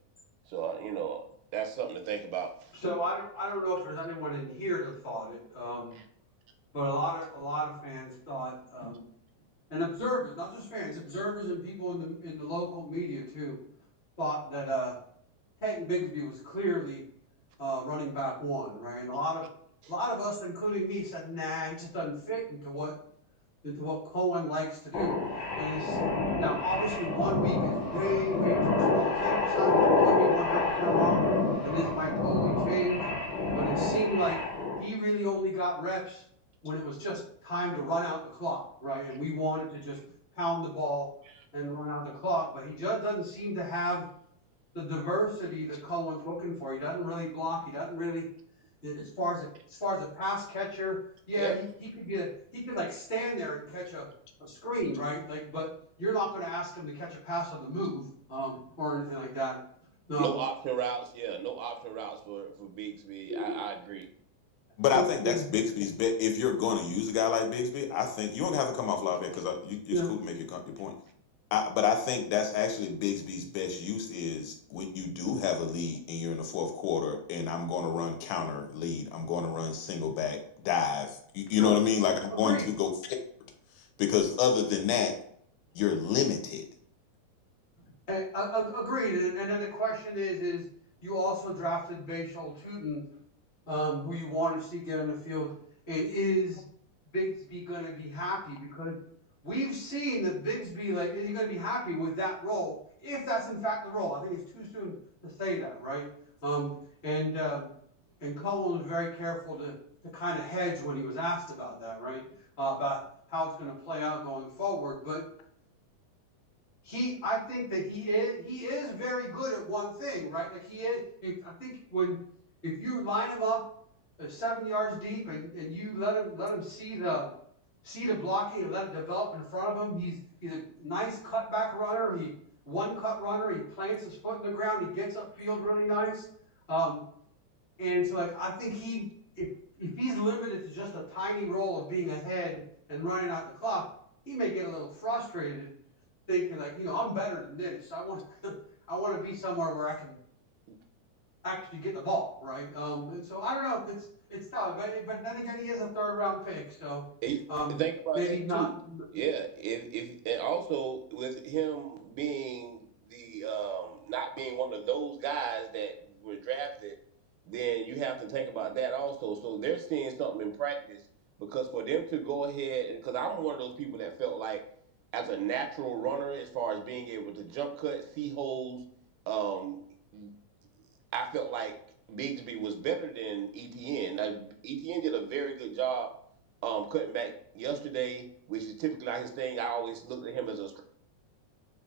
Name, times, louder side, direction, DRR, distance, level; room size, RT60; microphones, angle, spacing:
voice 1, 0.5-1.2 1.5-2.7 6.0-6.1 19.8-19.9 51.4-51.6 60.2-64.1 157.2-157.4 157.7-158.7 159.1-167.0 167.5-171.0 171.4-174.6 175.1-178.8 179.3-179.8 180.1-180.3 181.1-181.8 182.1-186.1 186.6-190.8, right 8 dB, 85° right, 5 dB, 2.0 m, -34 dB
voice 2, 2.8-6.0 6.7-9.0 9.7-13.6 14.2-14.9 15.6-17.0 17.6-19.5 19.9-22.9 23.6-25.2 25.6-26.0 26.4-31.2 31.6-33.0 33.5-34.4 34.8-36.2 36.6-40.0 40.3-41.1 41.5-44.1 44.7-48.2 48.8-51.0 51.3-54.1 54.4-55.7 56.0-59.6 60.1-60.4 63.3-63.6 64.9-65.4 69.9-70.2 81.6-81.8 82.3-82.7 88.1-90.6 91.0-93.0 93.7-95.5 95.9-96.6 97.1-98.9 99.4-104.9 105.2-106.1 106.4-106.7 107.0-107.7 108.2-109.7 110.1-112.2 112.6-113.0 113.3-115.3 116.8-122.2 122.6-123.6 124.2-127.3 127.8-132.3 132.7-136.2 136.7-137.0 137.8-139.1 139.4-139.5 139.8-142.6 142.9-143.8 144.3-145.7 146.3-148.5 148.9-150.2 151.4-153.9 154.3-157.0 157.5-157.7 158.1-159.0, equal, 45° left, -8 dB, 0.7 m, -33 dB
sound 1, 24.9-34.9, left 3 dB, 65° left, 2.0 m, -27 dB
voice 3, 64.8-70.9 71.5-80.4 80.6-82.9 84.0-85.1 85.8-86.6, left 8 dB, 90° left, 5 dB, 2.1 m, -29 dB
4.6 x 2.7 x 2.3 m, 0.64 s
omnidirectional pair, 3.5 m